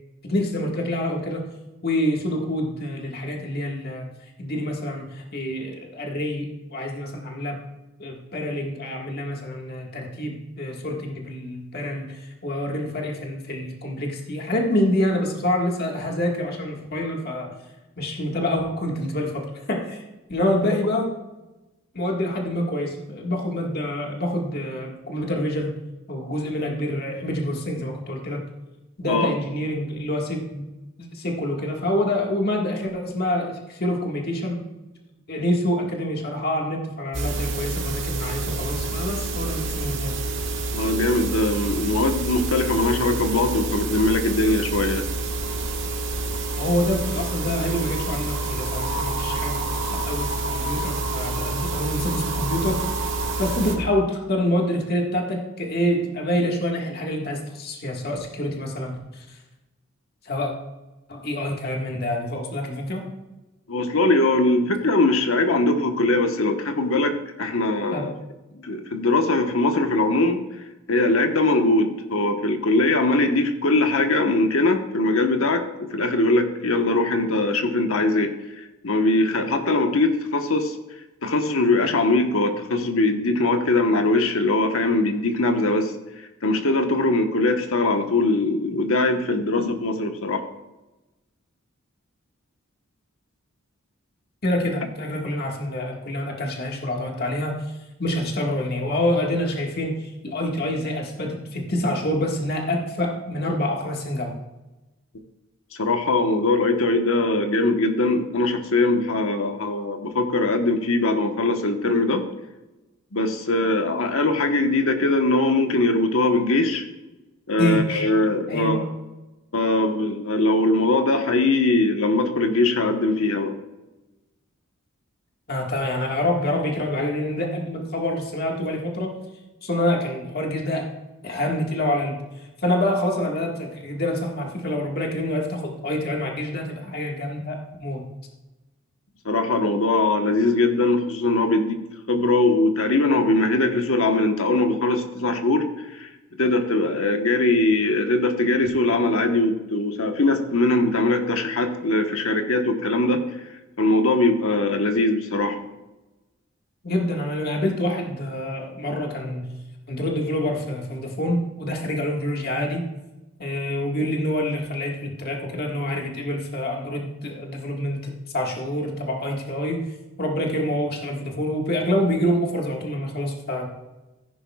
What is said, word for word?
تكنيكس زي ما قُلت لك ليها علاقة بكده، وpseudo code للحاجات اللي هي ال ادّيني مثلًا آآ array وعايزني مثلًا أعمل لها آآ paralleling أعمل لها مثلًا ترتيب sorting بالparallel وأورّي له الفرق في ال في الcomplexity حاجات من دي يعني، بس بصراحة أنا لسه هاذاكر عشان الfinal فمش متابع أوي الcontent بقى لي فترة. إنما الباقي بقى مواد إلى حدٍ ما كويسة، باخد مادة باخد computer vision وجزء منها كبير image processing زي ما كنت قُلت لك، data آه. engineering اللي هو س S Q L وكده، فهو ده ومادة أخيرا اسمها theory of computation نيسو أكاديمي شرحها على النت، فالمادة كويسة باذاكر مع نيسو وخلاص، فبس هو ده اللي آه جامد، المواد مختلفة ما لهاش علاقة ببعض وبتلم لك الدنيا شوية. هو ده في الأصل ده هيبقى ما جاش عندنا في كده، فمفيش حاجة أوي في الكمبيوتر الكمبيوتر بس أنت بتحاول تختار المواد الاختيارية بتاعتك إيه تبقى مايلة شوية ناحية الحاجة اللي أنت عايز تتخصص فيها، سواء security مثلًا سواء إيه آي كلام من ده يعني، فواصلة لك الفكرة؟ واصلة لي آه، الفكرة مش عيب عندكم في الكلية، بس لو تاخد بالك إحنا في في الدراسة في مصر في العموم هي العيب ده موجود، هو في الكلية عمال يديك كل حاجة ممكنة في المجال بتاعك وفي الآخر يقول لك يلا روح أنت شوف أنت عايز إيه. ما بيخ... حتى لما بتيجي تتخصص التخصص مش بيبقاش عميق، هو التخصص بيديك مواد كده من على الوش اللي هو فاهم بيديك نبذة بس، أنت مش تقدر تخرج من الكلية تشتغل على طول، وده عيب في الدراسة في مصر بصراحة. كده كده كده كده كلنا عارفين ده، كلنا ما ناكلش عيش ولو اعتمدت عليها مش هتشتغل ربع جنيه، وهو ادينا شايفين الاي تي اي زي اثبتت في التسع شهور بس انها اكفأ من اربع او خمس سنين جامعه. بصراحة موضوع الاي تي اي ده جامد جدا، أنا شخصيا ه- ه- بفكر أقدم فيه بعد ما أخلص الترم ده، بس آه، قالوا حاجة جديدة كده إن هو ممكن يربطوها بالجيش. آه، جيش آه، ايوه آه، لو الموضوع ده حقيقي لما أدخل الجيش هقدم فيها بقى. اه تمام، يعني يا رب يا رب يكرمك على لان ده اجمد خبر سمعته بقالي فتره، خصوصا ان انا كان حوار الجيش ده هم تقيل قوي على قلبي، فانا بقى خلاص انا بدات ادينا صح مع الفكره، لو ربنا يكرمني وعرفت اخد اي تي اي مع الجيش ده تبقى حاجه جامده موت. بصراحة الموضوع لذيذ جدا، خصوصا إن هو بيديك خبرة وتقريبا هو بيمهدك لسوق العمل، أنت أول ما بتخلص التسع شهور بتقدر تبقى جاري، تقدر تجاري سوق العمل عادي، وت- وفي ناس منهم بتعمل لك ترشيحات في شركات والكلام ده، فالموضوع بيبقى لذيذ بصراحة. جدا انا قابلت واحد آه، مره كان اندرويد ديفلوبر في في فودافون وده خريج علوم بيولوجيا عادي، آه، وبيقول لي ان هو اللي خلاه يدخل التراك وكده ان هو عارف يتقبل في اندرويد ديفلوبمنت تسع شهور تبع اي تي اي، وربنا يكرمه وهو اشتغل في فودافون، واغلبهم بيجي لهم اوفرز على طول لما يخلصوا.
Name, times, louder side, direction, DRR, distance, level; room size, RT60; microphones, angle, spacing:
voice 1, 0.2-1.4 1.8-4.1 4.4-7.6 8.0-17.5 18.0-20.0 20.3-21.1 21.9-25.8 26.1-28.4 29.0-30.7 31.0-34.6 35.3-40.1 46.6-59.4 60.2-60.5 61.1-63.1 67.9-68.1 94.4-104.4 117.6-118.0 118.5-118.9 125.5-129.2 129.6-130.9 131.2-138.1 156.8-159.6 159.9-162.9 163.4-169.9 170.2-173.7, left 1 dB, 45° left, 0 dB, 1.7 m, -26 dB
sound 1, 37.1-53.7, right 2 dB, 60° right, 1.5 m, -28 dB
voice 2, 40.7-45.1 63.7-68.1 68.6-70.5 70.9-80.8 81.2-85.9 86.4-90.4 105.7-112.3 113.1-116.9 117.5-118.8 119.5-123.5 139.2-141.8 142.1-146.1 146.4-153.2 153.8-155.7, left 2 dB, 75° left, 6 dB, 1.2 m, -21 dB
14.5 x 10.5 x 2.4 m, 1.0 s
head